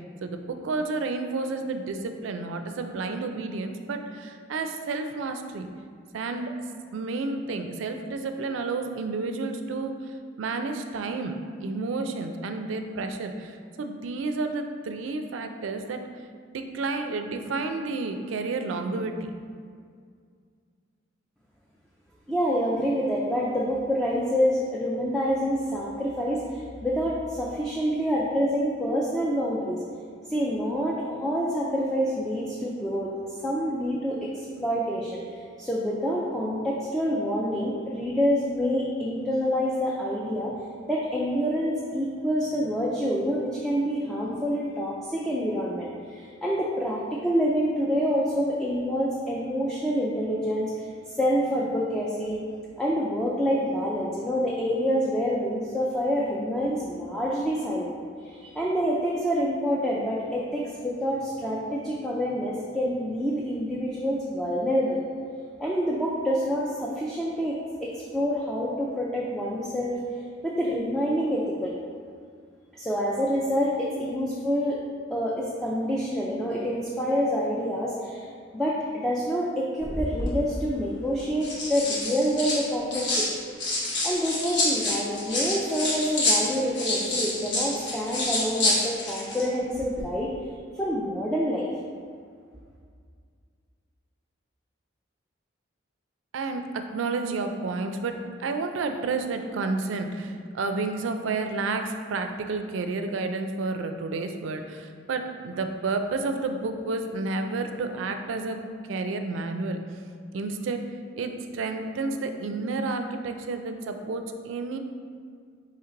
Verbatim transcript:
So the book also reinforces the discipline, not as a blind obedience, but as self mastery. And s- main thing, self discipline allows individuals to manage time, emotions, and their pressure. So these are the three factors that decline define the career longevity. Yeah, I agree with that. But the book rises romanticizing sacrifice without sufficiently addressing personal boundaries. See, not all sacrifice leads to growth, some lead to exploitation. So, without contextual warning, readers may internalize the idea that endurance equals the virtue, you know, which can be harmful in toxic environment. And the practical living today also involves emotional intelligence, self advocacy, and work life balance. You know, the areas where Wings of Fire remains largely silent. And the ethics are important, but ethics without strategic awareness can leave individuals vulnerable. And the book does not sufficiently ex- explore how to protect oneself with remaining ethical. So as a result, it's useful, uh, is conditional. You know, it inspires ideas but does not equip the readers to negotiate the real world complexity. And this was the values may serve as a value reference. It cannot stand alone as a comprehensive guide for modern life. And acknowledge your points, but I want to address that concern. Uh, Wings of Fire lacks practical career guidance for uh, today's world, but the purpose of the book was never to act as a career manual. Instead, it strengthens the inner architecture that supports any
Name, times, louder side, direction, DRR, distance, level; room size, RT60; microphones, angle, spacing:
voice 1, 0.2-5.7 6.1-6.5 6.9-9.9 10.4-11.3 11.6-16.0 16.5-19.3 96.3-108.6 108.9-109.8 110.3-110.8 111.2-114.8, right 3 dB, 85° right, 6 dB, 0.4 m, -30 dB
voice 2, 22.3-29.8 30.3-33.1 33.4-35.2 35.6-40.5 40.9-52.4 52.8-57.9 58.2-65.0 65.6-70.0 70.4-71.7 72.7-74.8 75.1-78.3 78.5-83.3 84.0-90.3 90.8-91.7, equal, ahead, -5 dB, 0.3 m, -27 dB
sound 1, 79.8-80.3 81.2-83.3 83.6-89.5 89.7-90.0, left 2 dB, 70° left, 1.2 m, -27 dB
4.5 x 3.1 x 3.7 m, 2.1 s
head